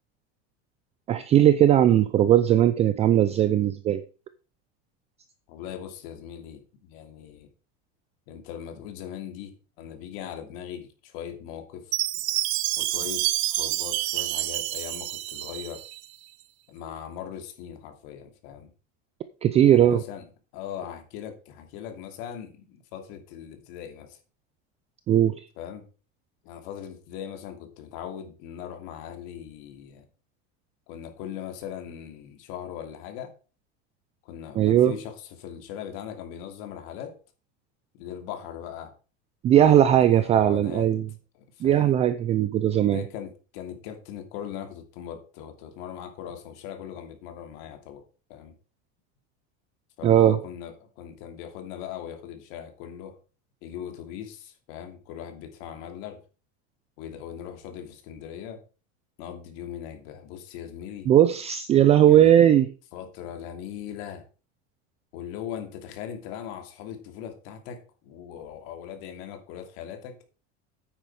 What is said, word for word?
احكي لي كده عن خروجات زمان كانت عاملة ازاي بالنسبة لك؟ والله بص يا زميلي، يعني انت لما تقول زمان دي انا بيجي على دماغي شوية مواقف وشوية خروجات وشوية حاجات ايام ما كنت صغير مع مر السنين حرفيا، فاهم؟ كتير، يعني اه. مثلا اه هحكي لك هحكي لك مثلا فترة الابتدائي مثلا. قول. فاهم؟ انا فترة الابتدائي مثلا كنت متعود ان أنا اروح مع اهلي. كنا كل مثلا شهر ولا حاجة، كنا كان في ايوه. شخص في الشارع بتاعنا كان بينظم رحلات للبحر بقى، دي احلى حاجة فعلا، للحيوانات. ايوه. دي احلى فاهم؟ حاجة كانت موجودة ده زمان. كان كان الكابتن الكورة اللي انا كنت بتمرن كنت بتمرن معاه كورة اصلا، والشارع كله كان بيتمرن معايا يعتبر. فاهم؟ فاللي هو اه. كنا كن كان بياخدنا بقى وياخد الشارع كله، يجيب اتوبيس، فاهم؟ كل واحد بيدفع مبلغ، ويد- ونروح شاطئ في اسكندرية، نقضي اليوم هناك بقى. بص يا زميلي، بص يا كانت لهوي. فترة جميلة. واللي هو انت تخيل انت بقى مع اصحاب الطفولة بتاعتك واولاد عمامك واولاد خالاتك،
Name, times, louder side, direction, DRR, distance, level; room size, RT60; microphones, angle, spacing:
voice 1, 1.1-4.0 19.4-20.0 25.1-25.4 34.6-34.9 39.4-41.0 41.6-43.0 50.0-50.4 61.1-62.7, right 11 dB, 20° right, 12 dB, 0.4 m, -18 dB
voice 2, 5.5-7.5 8.3-12.0 12.8-15.8 16.7-18.7 19.6-20.2 20.5-24.2 25.6-25.8 26.4-30.0 30.9-33.3 34.2-37.1 38.0-38.9 39.5-40.9 41.6-42.0 42.8-48.0 48.3-48.5 50.0-53.2 53.6-56.2 57.0-58.6 59.2-61.1 62.1-62.3 62.9-64.2 65.1-70.2, left 9 dB, 55° left, 5 dB, 2.8 m, -39 dB
Chime, 11.9-16.0, right 17 dB, 80° right, 0.9 m, -28 dB
9.6 x 9.1 x 4.8 m, 0.35 s
cardioid pair, 170°, 33 cm